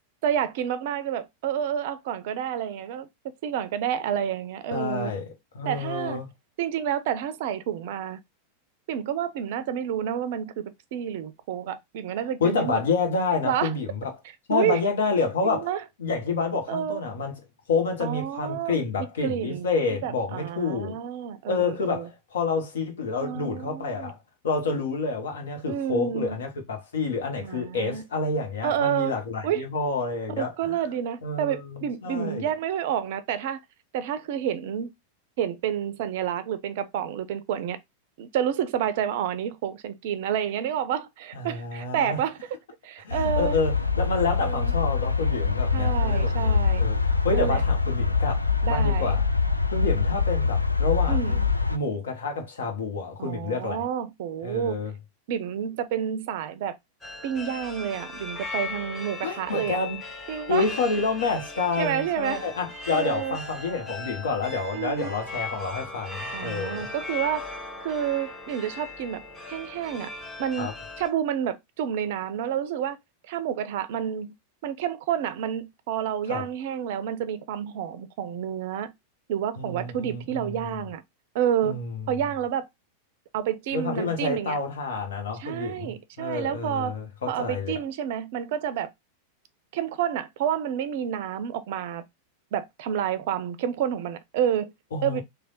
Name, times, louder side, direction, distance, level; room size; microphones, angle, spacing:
voice 1, 0.2-3.1 3.4-5.1 5.6-6.2 6.6-8.2 8.9-12.8 13.4-13.7 14.5-14.8 15.4-15.8 16.7-17.0 18.0-19.7 20.0-22.1 23.2-24.1 25.7-26.4 27.4-28.0 28.6-29.1 29.4-29.6 30.4-33.6 33.9-34.9 35.4-37.8 38.2-42.5 42.8-43.5 44.4-44.7 45.7-46.9 47.3-47.6 48.6-49.1 51.1-51.5 53.2-54.8 55.3-56.8 57.2-59.8 60.3-60.7 61.8-62.4 62.9-63.4 64.7-65.1 66.3-67.5 67.8-70.1 70.4-70.7 71.0-73.0 73.3-74.3 74.6-78.9 79.3-81.0 81.3-81.8 82.1-82.6 83.3-84.6 85.4-86.9 87.3-88.9 89.7-92.0 92.5-94.7 95.0-95.2, right 9 dB, 50° right, 0.4 m, -29 dB
voice 2, 4.7-6.3 12.4-14.1 14.5-15.7 16.0-17.4 17.7-21.0 21.5-24.2 24.4-30.8 31.2-32.5 41.3-42.2 43.0-49.2 49.7-51.4 51.7-53.9 54.4-54.9 59.2-60.0 60.3-66.9 70.6-70.7 76.3-76.4 79.6-80.8 81.6-82.1 83.7-87.8 94.9-95.2, left 4 dB, 65° left, 0.9 m, -29 dB
sound 1, 43.1-51.8, left 4 dB, 85° left, 0.3 m, -24 dB
sound 2, 57.0-71.1, left 3 dB, 10° left, 2.0 m, -38 dB
3.2 x 2.2 x 3.8 m
figure-of-eight pair, 90°, 0 cm